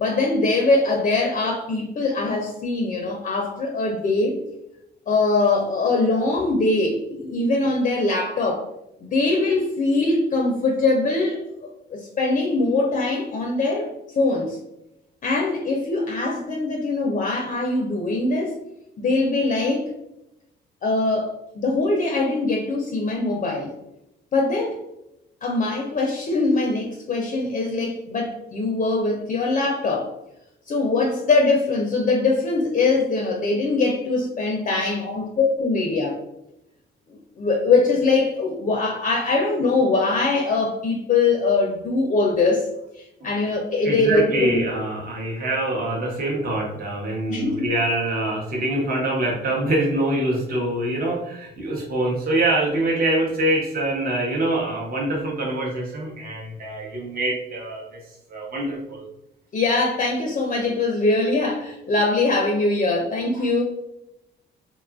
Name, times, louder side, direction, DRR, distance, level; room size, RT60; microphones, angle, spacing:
voice 1, 0.0-4.4 5.1-8.6 9.0-13.9 14.2-14.6 15.2-18.5 19.0-19.9 20.8-23.7 24.3-24.8 25.4-30.1 30.7-36.2 37.4-42.7 43.2-44.6 47.3-47.7 59.5-63.6, left 3 dB, 40° left, 1 dB, 0.5 m, -22 dB
voice 2, 43.8-58.0 58.3-59.0 63.3-63.5, right 1 dB, 50° right, -2 dB, 0.8 m, -24 dB
2.9 x 2.3 x 2.4 m, 0.86 s
cardioid pair, 90°, 20 cm